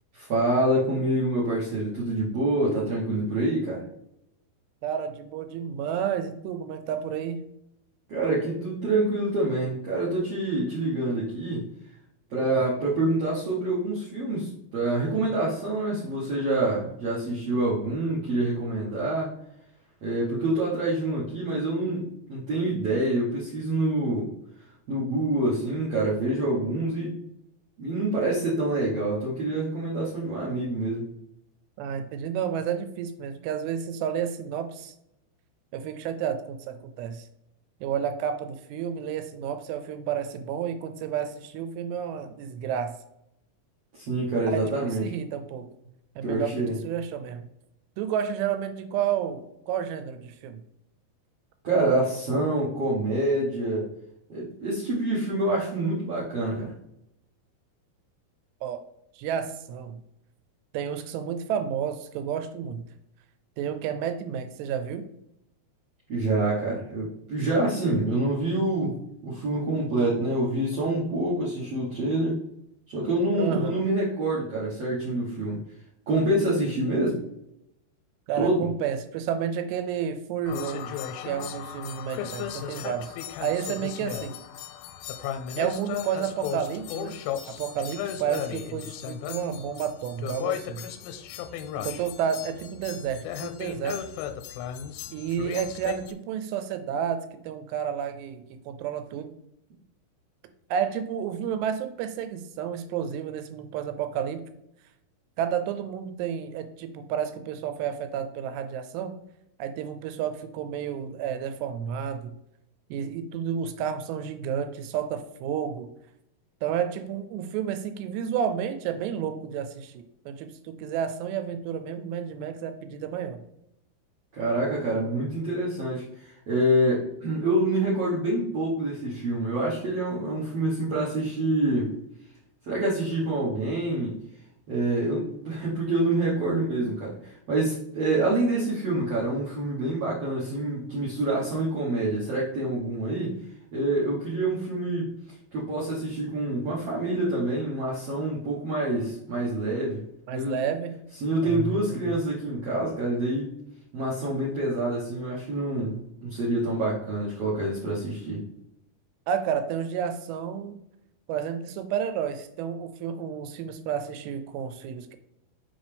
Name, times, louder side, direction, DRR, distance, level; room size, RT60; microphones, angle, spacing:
voice 1, 0.1-3.8 8.1-11.7 12.3-19.3 20.0-24.3 24.9-27.1 27.8-31.1 43.9-45.0 46.2-46.7 51.6-53.9 54.3-56.7 66.1-69.0 69.2-72.3 72.9-75.6 76.1-77.2 78.4-78.7 124.3-131.9 132.7-134.2 134.7-137.1 137.5-143.4 143.7-145.1 145.5-150.0 150.3-150.5 151.2-153.5 153.9-158.4, right 2 dB, 70° right, -7 dB, 1.5 m, -26 dB
voice 2, 4.8-7.4 12.4-12.6 31.8-34.9 35.7-37.3 37.8-43.0 44.5-45.7 46.2-47.5 48.0-50.6 58.6-58.8 59.1-60.0 60.7-62.8 63.6-65.0 73.4-73.8 78.3-84.4 85.6-87.2 87.5-90.9 91.7-94.0 95.1-99.3 100.7-104.4 105.4-109.2 109.6-112.4 112.9-115.9 116.6-123.4 136.5-137.0 150.3-150.9 151.4-152.2 159.3-160.8 161.3-165.2, right 8 dB, 90° right, 9 dB, 2.8 m, -31 dB
sound 1, 80.5-96.1, left 10 dB, 85° left, 2.7 m, -36 dB
5.7 x 5.3 x 3.4 m, 0.79 s
omnidirectional pair, 4.8 m